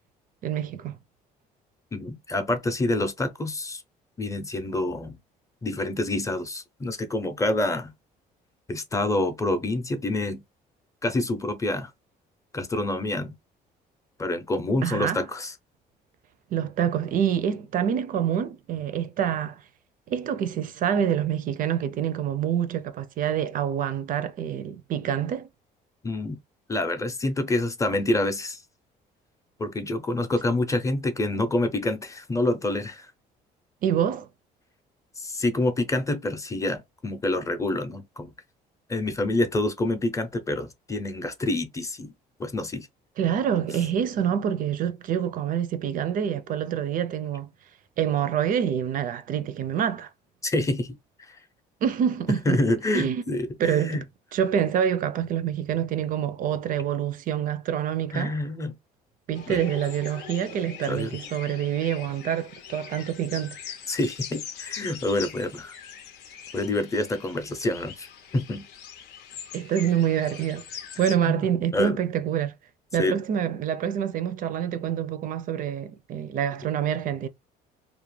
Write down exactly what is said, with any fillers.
en México. Ujú. Aparte así de los tacos, vienen siendo diferentes guisados. No es que como cada estado o provincia tiene casi su propia gastronomía, pero en común son los Ajá, tacos. los tacos. Y es- también es común eh, esta, esto que se sabe de los mexicanos que tienen como mucha capacidad de aguantar el picante. Mm, La verdad siento que eso está mentira a veces, porque yo conozco acá mucha gente que no come picante, no lo tolera. ¿Y vos? Sí como picante, pero sí ya como que lo regulo, ¿no? Como que en mi familia todos comen picante, pero tienen gastritis y pues no, sí. Claro, es eso, ¿no? Porque yo llego a comer ese picante y después el otro día tengo hemorroides y una gastritis que me mata. Sí. Sí. Pero yo pensaba, digo, capaz que los mexicanos tienen como otra evolución gastronómica, ¿viste? Desde la biología que les permite ¿Sabes? sobrevivir y aguantar todo tanto picante. Sí. Pero bueno, pues, fue divertida esta conversación, ¿no? Está siendo muy divertido. Bueno, Martín, estuvo Ah, espectacular. La sí. próxima, la próxima seguimos charlando y te cuento un poco más sobre eh, la gastronomía argentina.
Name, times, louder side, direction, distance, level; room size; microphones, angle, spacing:
voice 1, 0.4-1.0 14.8-15.2 16.5-19.6 20.1-25.5 33.8-34.3 43.2-47.5 48.0-50.1 51.8-52.6 52.9-53.2 53.6-54.0 54.3-58.4 59.3-63.6 69.5-70.6 71.0-72.5 72.9-77.3, right 9 dB, 55° right, 0.4 m, -26 dB
voice 2, 1.9-3.8 4.2-5.2 5.6-7.9 8.7-10.4 11.0-11.9 12.5-13.3 14.2-15.5 26.0-26.4 26.7-28.6 29.6-33.1 35.2-38.3 38.9-42.1 42.4-42.9 50.4-51.4 52.5-54.0 58.1-58.7 59.5-59.6 60.9-61.2 63.9-65.7 66.5-68.1 68.3-68.6 71.2-71.4 71.7-72.0 73.0-73.2, left 2 dB, 20° left, 0.5 m, -27 dB
sound 1, 59.3-71.2, left 8 dB, 85° left, 0.6 m, -42 dB
2.3 x 2.1 x 3.1 m
cardioid pair, 110°, 17 cm